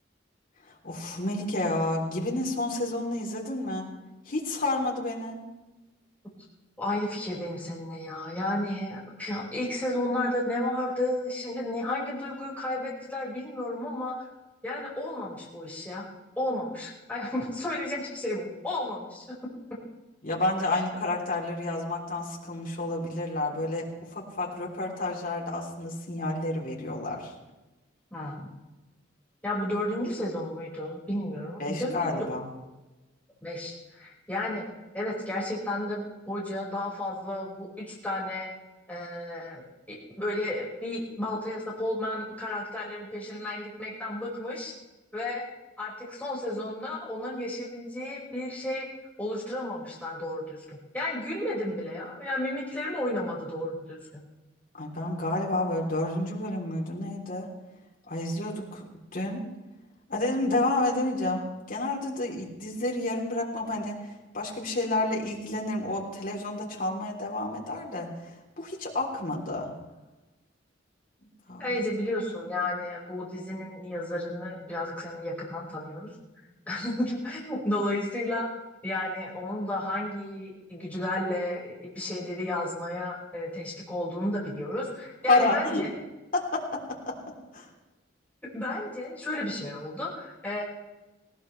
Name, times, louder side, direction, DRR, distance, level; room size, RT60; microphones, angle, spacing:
voice 1, 0.6-3.9 4.2-5.4 20.2-27.3 31.6-32.5 54.8-57.5 58.1-58.8 59.1-59.4 60.1-61.4 61.7-69.7 71.5-71.8 85.3-85.8 86.3-87.2 87.5-87.7, left 2 dB, 45° left, -1 dB, 3.4 m, -30 dB
voice 2, 6.8-14.2 14.6-16.1 16.4-19.4 28.1-28.5 29.4-32.1 33.4-34.6 34.9-38.5 38.9-39.6 39.9-44.7 45.1-45.4 45.8-48.9 49.2-54.2 71.6-76.1 76.7-78.5 78.8-85.9 88.5-90.6, left 1 dB, 10° left, -7 dB, 5.4 m, -32 dB
19.5 x 18.0 x 3.3 m, 1.1 s
head